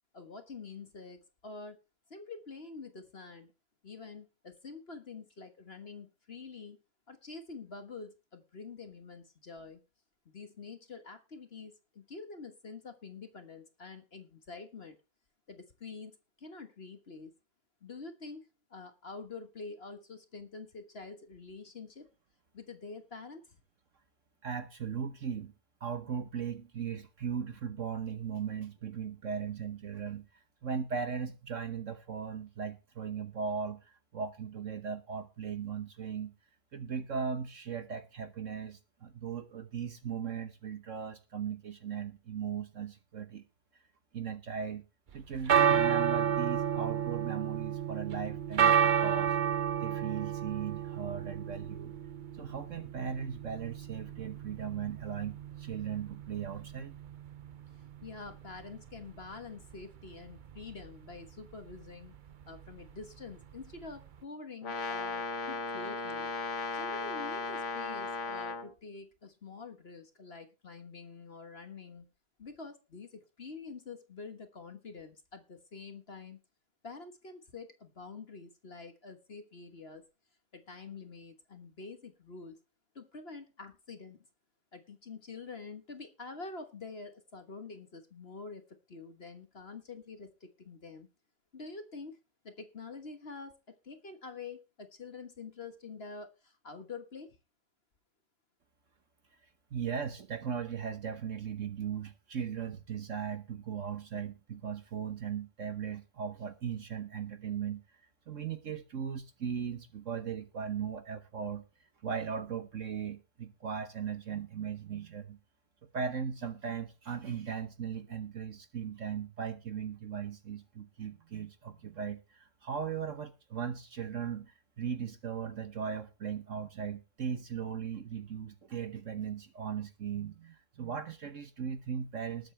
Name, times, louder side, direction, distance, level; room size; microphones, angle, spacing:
voice 1, 0.1-1.8 2.1-3.5 3.8-6.8 7.1-9.8 10.2-15.0 15.5-17.3 17.8-22.1 22.5-23.6 58.0-62.1 62.5-66.3 66.7-72.1 72.4-76.4 76.8-80.0 80.5-82.6 82.9-84.3 84.7-91.1 91.5-92.2 92.4-97.4, left 4 dB, 40° left, 1.5 m, -47 dB
voice 2, 24.4-25.5 25.8-30.3 30.6-36.3 36.7-43.4 44.1-44.8 45.1-49.4 49.8-51.9 52.4-56.9 99.7-107.8 108.3-111.6 112.0-115.4 115.9-132.5, right 7 dB, 50° right, 1.3 m, -38 dB
sound 1, 45.1-64.2, right 8 dB, 80° right, 0.4 m, -32 dB
Brass instrument, 64.6-68.7, left 4 dB, 75° left, 2.2 m, -36 dB
20.0 x 7.8 x 3.3 m
omnidirectional pair, 1.8 m